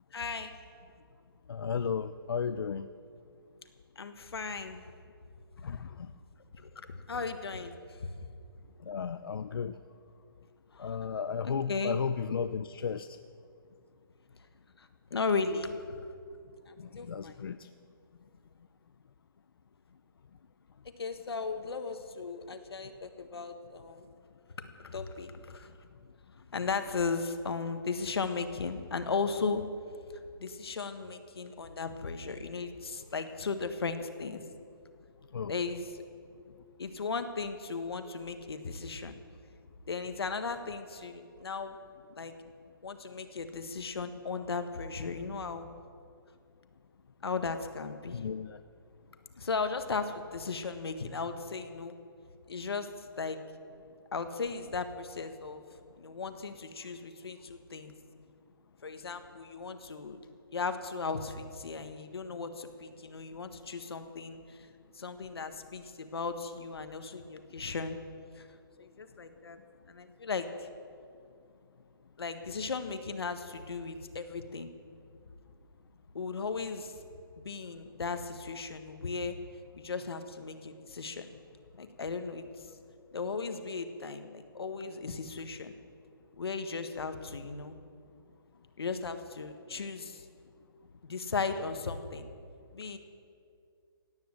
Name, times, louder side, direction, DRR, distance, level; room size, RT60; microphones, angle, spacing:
voice 1, 0.1-0.6 3.9-4.8 6.6-8.1 10.7-10.9 11.4-12.0 14.8-16.1 16.7-17.4 21.0-24.1 24.6-25.7 26.5-29.6 30.1-34.4 35.5-36.0 36.8-39.2 39.9-41.8 42.2-42.3 42.8-45.7 47.2-48.2 49.4-51.9 52.5-53.4 54.1-55.6 56.0-57.9 58.8-60.2 60.5-64.7 65.0-68.0 68.3-68.5 68.8-69.6 69.9-70.7 72.2-74.7 76.1-77.0 77.4-79.4 79.8-81.3 81.8-82.7 83.1-85.7 86.4-87.8 88.8-90.2 91.0-92.3 92.7-93.0, left 4 dB, 85° left, 8 dB, 1.6 m, -36 dB
voice 2, 1.5-2.9 5.6-6.1 8.9-9.8 10.8-13.2 16.8-17.7 35.3-35.5 48.1-48.6, left 6 dB, 65° left, 12 dB, 0.5 m, -34 dB
17.0 x 9.8 x 7.7 m, 2.4 s
hypercardioid pair, 180°, 13 cm